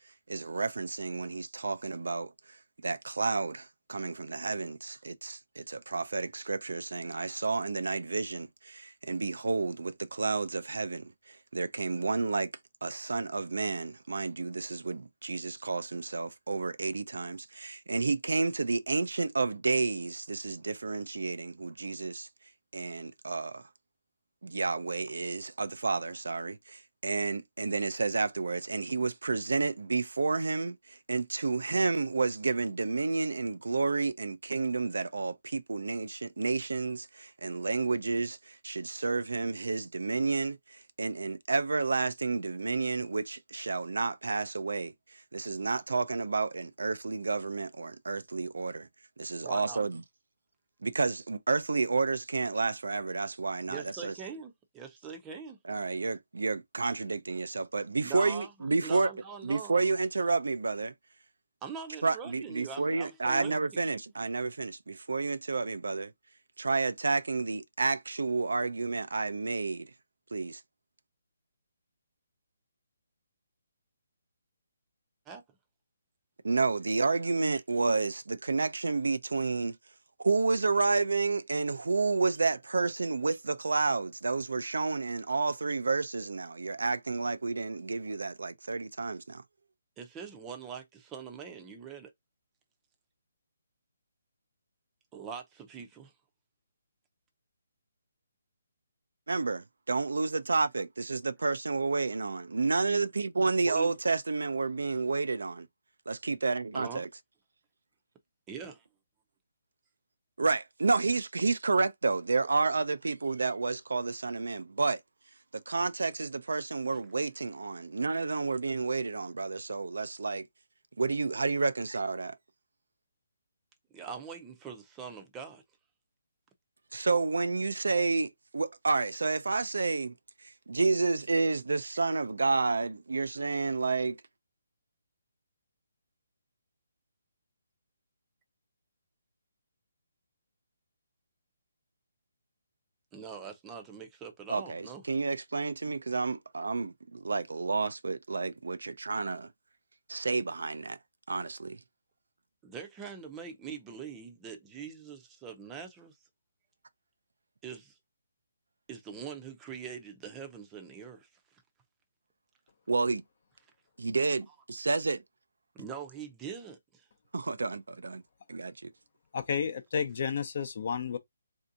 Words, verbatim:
is referencing when he's talking about that cloud coming from the heavens. It's it's a prophetic scripture saying, I saw in the night vision, and behold, with the clouds of heaven, there came one like a son of man. Mind you, this is what Jesus calls himself over eighty times. And he came to the Ancient of Days. This is differentiating who Jesus and uh, Yahweh is, of the Father, sorry. And and then it says afterwards, and he was presented before him, and to him was given dominion and glory and kingdom, that all people, nation, nations, and languages should serve him. His dominion and an everlasting dominion which shall not pass away. This is not talking about an earthly government or an earthly order. This is Why not? also because earthly orders can't last forever. That's why not. Yes, That's they what can. Yes, they can. all right, you're you're contradicting yourself. But before you No, no, before no, before no. you interrupt me, brother, I'm not try be, interrupting you. before I'm, you I'm I never correcting you. finished. I never finished. Before you interrupt me, brother, try attacking the actual argument I made, please. Happen. No, the argument was the connection between who was arriving and who was that person with the clouds. Those were shown in all three verses now. You're acting like we didn't give you that like thirty times now. It says one like the Son of Man. You read it. Lots of people. Remember, don't lose the topic. This is the person we're waiting on. None of the people in the What is? Old Testament were being waited on. Let's keep that in Uh, context. yeah. Right. No, he's he's correct though. There are other people that was called the Son of Man, but the context is the person we're waiting on. None of them were being waited on, brother. So let's like, what do you? How do you reconcile that? Yeah, I'm waiting for the Son of God. So when you say, wh- all right, so if I say Jesus is the Son of God, you're saying like, No, that's not to mix up at all. okay, No. can you explain to me? Because I'm I'm like lost with like what you're trying to say behind that, honestly. They're trying to make me believe that Jesus of Nazareth is is the one who created the heavens and the earth. Well, he he did. It says it. No, he didn't. Hold on, hold on. I got you. Okay, uh, take Genesis one.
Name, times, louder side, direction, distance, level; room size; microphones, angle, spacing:
voice 1, 0.3-12.5 12.8-22.3 22.7-23.7 24.4-48.9 49.2-50.0 50.8-54.1 55.7-59.1 59.4-60.9 62.0-66.1 66.6-69.9 70.3-70.6 76.4-79.8 80.2-89.4 99.3-105.7 106.1-107.1 110.4-115.0 115.5-120.5 121.0-122.4 126.9-130.1 130.4-134.2 144.5-149.5 150.1-151.0 151.3-151.8 162.9-163.2 164.0-165.2 167.3-168.2 168.5-168.9, right 3 dB, 90° right, 0.4 m, -30 dB
voice 2, 49.4-49.8 53.6-55.6 58.0-58.5 58.8-59.7 61.6-63.8 75.3-75.4 90.0-92.1 95.1-96.1 103.6-103.9 106.7-107.0 108.5-108.8 123.9-125.6 143.1-145.0 152.6-156.2 157.6-157.9 158.9-161.3 165.7-167.1, right 6 dB, 15° right, 0.6 m, -43 dB
voice 3, 169.3-171.2, left 6 dB, 50° left, 0.7 m, -31 dB
3.4 x 2.7 x 2.6 m
hypercardioid pair, 165°, 0 cm